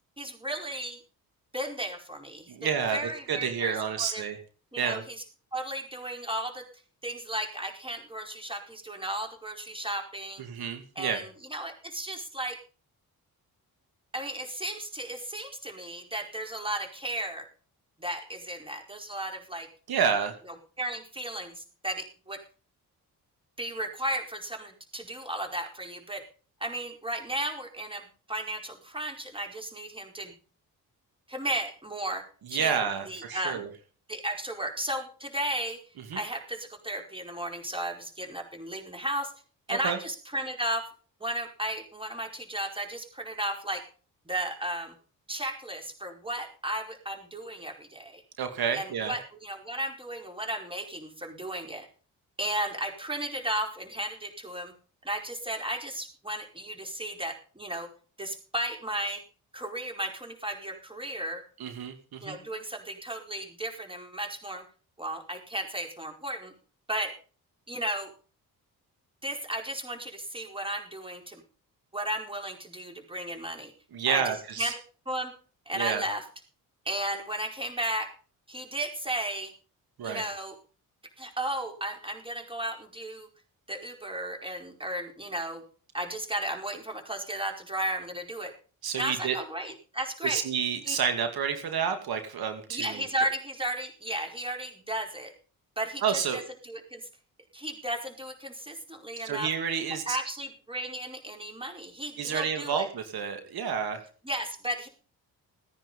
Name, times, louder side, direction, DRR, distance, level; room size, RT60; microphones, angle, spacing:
voice 1, 0.2-1.0 1.5-4.2 4.7-5.2 5.5-6.7 7.0-10.4 10.9-12.6 14.1-17.5 18.0-19.7 20.8-22.4 23.6-26.2 26.6-30.3 31.3-33.7 34.1-35.8 36.1-39.3 39.7-40.9 41.2-43.9 44.2-45.0 45.3-48.2 48.7-51.9 52.4-54.7 55.0-57.9 58.2-59.2 59.5-61.4 62.2-64.6 65.0-66.5 66.9-67.1 67.7-68.1 69.2-71.4 71.9-73.7 74.0-74.8 75.0-75.3 75.7-76.2 76.8-78.1 78.5-79.5 80.0-80.5 81.2-83.3 83.7-85.6 85.9-88.5 88.9-90.4 90.8-91.0 92.7-95.3 95.8-97.0 97.5-99.5 100.1-102.9 104.2-104.9, right 1 dB, 15° right, 4 dB, 4.9 m, -34 dB
voice 2, 2.5-3.0 3.3-4.4 4.8-5.0 10.5-11.2 19.9-20.3 32.5-33.7 36.1-36.2 39.7-40.0 48.4-49.1 61.6-62.4 73.9-74.7 75.7-76.0 80.0-80.2 88.8-89.4 90.2-93.0 96.0-96.4 99.2-100.2 102.2-104.0, right 7 dB, 75° right, 7 dB, 2.6 m, -29 dB
18.0 x 10.0 x 5.5 m, 0.40 s
cardioid pair, 75°, 37 cm